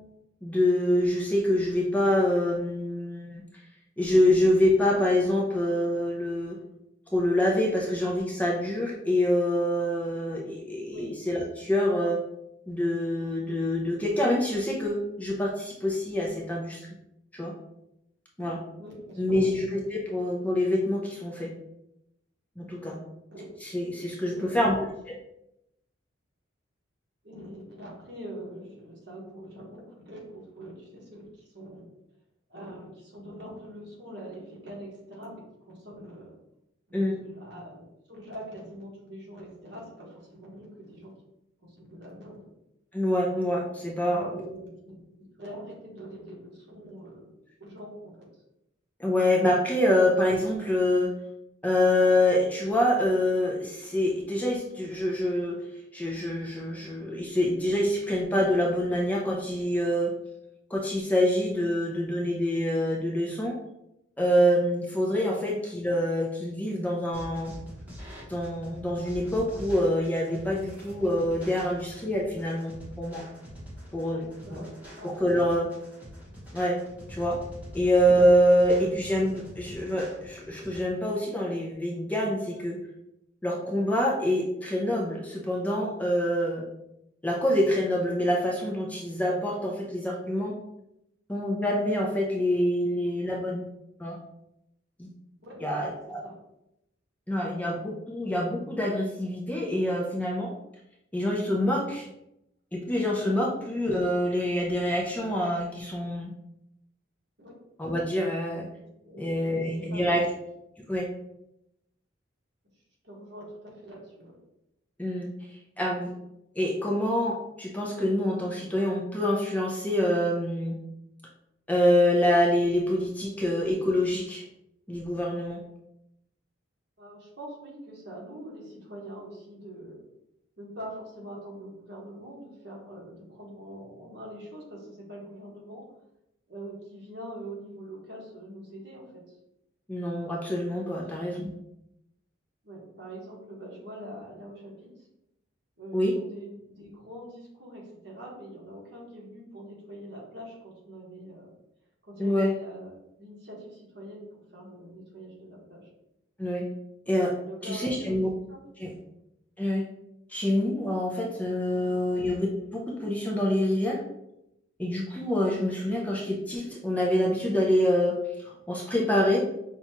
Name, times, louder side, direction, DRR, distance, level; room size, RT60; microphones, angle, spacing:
voice 1, 0.4-3.4 4.0-6.6 7.1-12.2 12.7-16.9 17.3-17.5 18.4-18.6 19.2-21.5 22.6-23.0 23.6-24.7 36.9-37.1 42.9-44.4 49.0-51.1 51.6-55.6 55.9-60.2 60.7-63.6 64.2-67.5 68.3-73.2 73.9-74.2 74.5-74.6 75.0-75.7 76.5-76.8 77.1-77.4 77.7-82.8 83.4-86.7 87.2-90.6 91.3-93.7 94.0-94.2 95.0-95.1 95.6-96.2 97.3-100.5 101.1-102.1 102.7-106.3 107.8-108.7 109.2-110.2 110.9-111.1 115.0-115.3 115.8-116.1 116.6-120.8 121.7-124.4 124.9-125.6 139.9-141.5 145.9-146.1 152.2-152.5 156.4-156.7 157.1-157.3 157.6-158.3 158.8-158.9 159.6-159.8 160.3-164.0 164.8-169.4, left 1 dB, 10° left, -2 dB, 0.5 m, -26 dB
voice 2, 18.4-19.5 23.3-23.5 24.3-25.0 27.2-31.2 31.5-31.9 32.5-36.3 36.9-37.7 38.1-41.1 41.6-42.5 44.1-47.3 47.6-48.3 65.4-65.5 74.1-74.7 75.0-75.2 78.5-79.0 95.4-96.4 107.4-107.5 109.0-110.3 110.8-110.9 113.0-114.4 127.0-130.0 130.6-135.8 136.5-139.4 140.9-141.2 142.6-145.1 145.8-151.5 152.0-155.9 157.4-158.6 159.0-159.1 161.7-161.9, right 1 dB, 60° right, -3 dB, 1.3 m, -44 dB
sound 1, 67.1-80.8, equal, 10° right, 1.0 m, -45 dB
5.5 x 2.3 x 2.9 m, 0.84 s
head